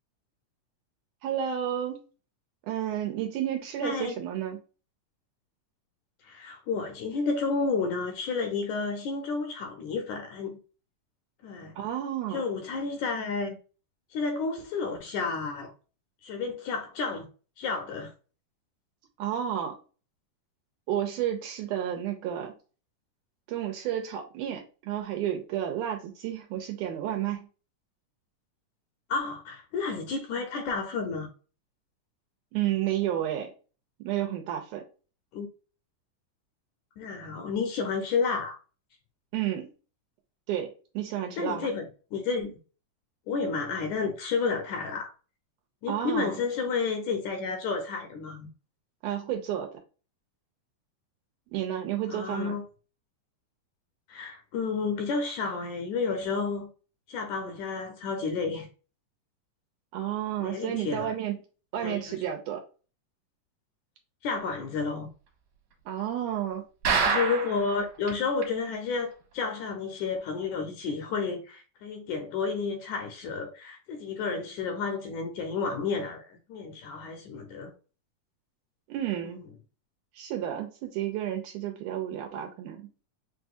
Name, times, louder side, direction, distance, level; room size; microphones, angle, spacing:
voice 1, 1.2-2.0 2.7-4.6 11.8-12.4 19.2-19.7 20.9-22.5 23.5-27.5 32.5-33.5 34.0-34.8 39.3-39.7 40.5-41.7 45.9-46.4 49.0-49.8 51.5-52.6 59.9-61.4 61.7-62.6 65.9-66.6 78.9-79.4 80.1-82.8, right 11 dB, 80° right, 2.1 m, -31 dB
voice 2, 3.8-4.2 6.2-10.6 11.4-11.7 12.3-13.6 14.1-15.7 16.2-17.3 17.6-18.1 29.1-31.3 35.3-35.5 37.0-38.6 41.4-42.5 43.3-45.1 45.8-48.5 52.1-52.6 54.1-56.7 57.1-58.7 60.4-61.1 61.8-62.2 64.2-65.1 67.0-77.7 79.2-79.4, left 4 dB, 75° left, 1.9 m, -31 dB
sound 1, 66.9-67.7 68.1-68.2 68.4-68.5 69.0-69.1, right 5 dB, 65° right, 2.2 m, -25 dB
6.1 x 2.6 x 2.3 m
omnidirectional pair, 3.7 m